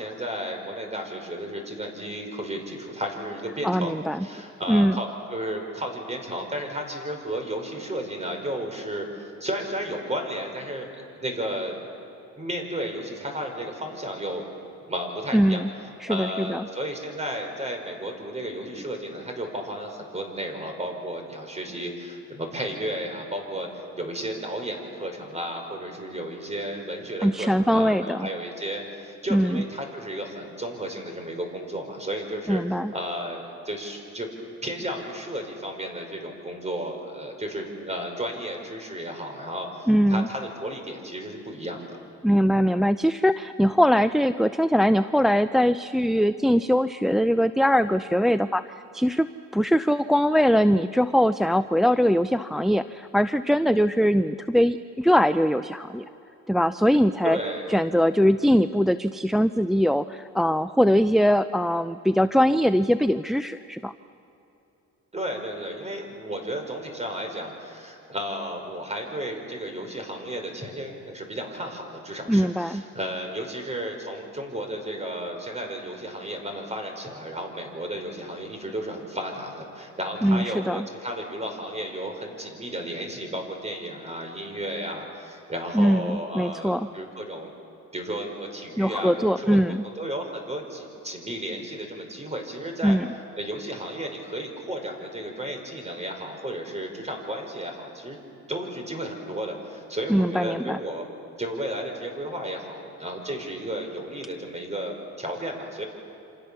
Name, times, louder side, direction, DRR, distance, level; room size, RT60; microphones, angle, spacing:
voice 1, 0.0-11.8 12.4-14.5 14.9-15.6 16.1-23.7 24.0-32.6 32.9-34.3 34.6-42.0 57.2-57.7 65.1-87.5 87.9-93.0 93.4-98.2 98.5-101.1 101.4-105.9, right 1 dB, 20° right, 4 dB, 5.3 m, -33 dB
voice 2, 3.6-4.3 4.7-5.0 15.3-15.7 16.0-16.7 27.2-28.3 29.3-29.6 32.5-32.9 39.9-40.3 42.2-48.6 48.9-49.3 49.5-56.0 56.5-57.4 57.7-63.9 72.3-72.8 80.2-80.9 85.7-86.9 88.8-89.8 92.8-93.1 100.1-100.8, equal, ahead, 11 dB, 0.5 m, -21 dB
28.0 x 26.5 x 7.0 m, 2.9 s
cardioid pair, 90°, 30 cm